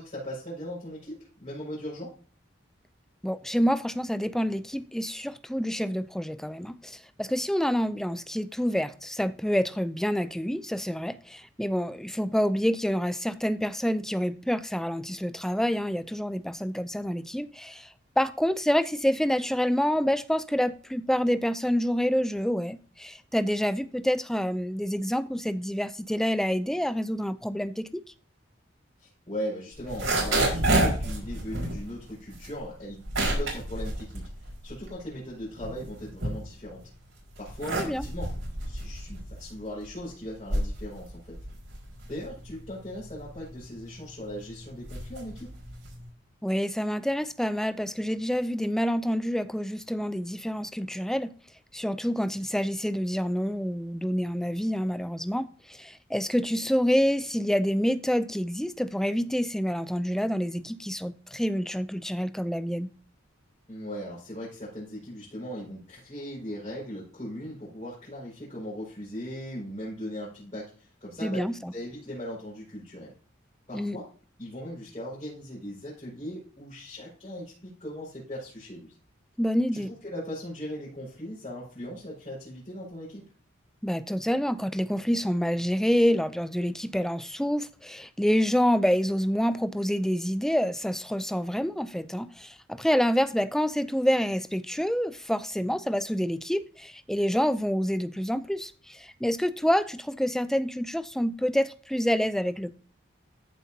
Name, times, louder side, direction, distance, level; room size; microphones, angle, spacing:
voice 1, 0.0-2.1 29.0-36.8 37.4-38.3 38.7-41.4 42.1-45.5 63.7-73.1 73.7-74.1 74.4-79.0 79.7-83.3, equal, 35° left, 5.6 m, -39 dB
voice 2, 3.2-28.0 37.8-38.0 46.4-51.3 51.7-62.9 71.2-71.7 73.7-74.0 79.4-79.9 83.8-102.7, equal, ahead, 0.4 m, -27 dB
sound 1, 29.7-35.0 35.4-36.8 37.3-46.1, right 1 dB, 85° right, 5.0 m, -30 dB
14.0 x 7.7 x 2.8 m
head